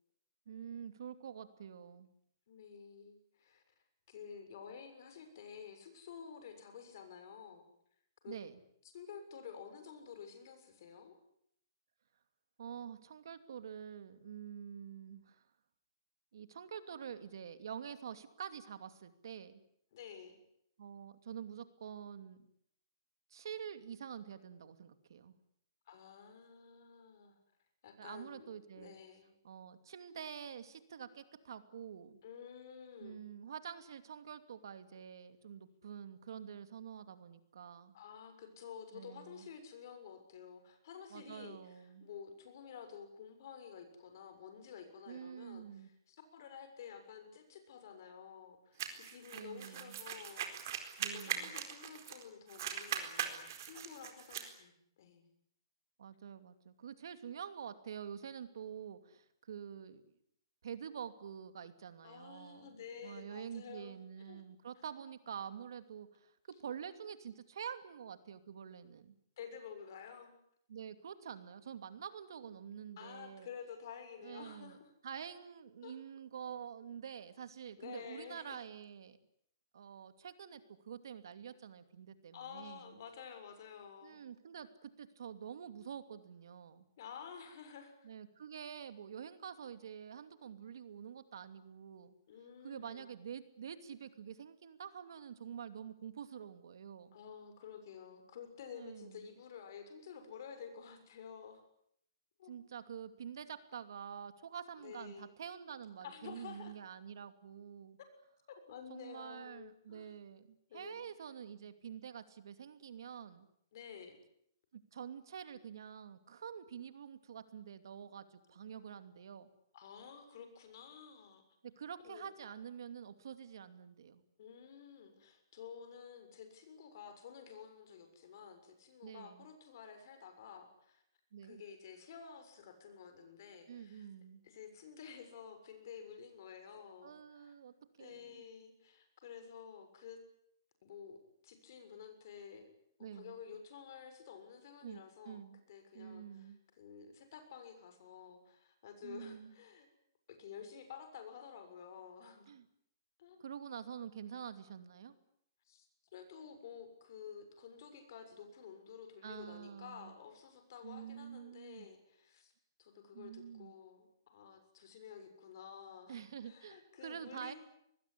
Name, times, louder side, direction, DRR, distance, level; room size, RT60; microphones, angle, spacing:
voice 1, 0.5-2.1 8.3-8.6 12.6-15.4 16.3-19.6 20.8-22.5 23.3-25.4 28.0-28.9 29.4-32.2 33.0-38.0 38.9-39.5 41.1-42.1 45.1-45.9 49.3-50.0 51.0-51.5 56.0-60.1 60.6-69.1 70.7-73.5 74.2-74.8 75.0-79.2 79.7-83.0 84.0-86.9 88.0-92.1 92.6-97.2 98.7-99.3 102.5-108.0 108.9-113.5 114.7-119.5 121.6-124.2 129.0-129.5 131.3-131.6 133.7-134.4 137.0-138.4 143.0-143.3 144.8-145.6 145.9-146.6 149.0-149.6 152.5-152.6 153.4-155.1 159.2-160.1 160.8-161.9 163.1-163.7 166.1-167.5, right 8 dB, 70° right, 11 dB, 2.6 m, -47 dB
voice 2, 2.5-3.6 4.1-7.6 8.2-8.4 8.9-11.2 19.9-20.4 25.9-27.3 27.8-28.5 28.8-29.3 32.2-33.2 37.9-50.7 51.1-55.3 62.0-64.0 64.2-64.4 69.4-70.3 73.0-74.9 75.8-75.9 77.8-78.6 82.3-84.2 87.0-87.9 92.3-93.1 97.1-101.6 102.4-102.5 104.8-105.3 106.0-106.7 108.7-110.2 110.7-111.1 113.7-114.2 119.7-121.4 122.0-122.3 124.4-131.0 131.4-134.1 134.4-137.5 138.0-140.2 140.8-141.2 141.4-142.7 143.0-145.4 145.7-149.9 150.3-152.5 153.2-153.4 155.7-155.9 156.1-162.5 162.8-167.6, left 7 dB, 50° left, 8 dB, 6.8 m, -51 dB
sound 1, 48.8-52.2 52.5-54.5, right 9 dB, 45° right, 4.2 m, -41 dB
24.5 x 20.5 x 10.0 m, 0.71 s
hypercardioid pair, 165°, 2 cm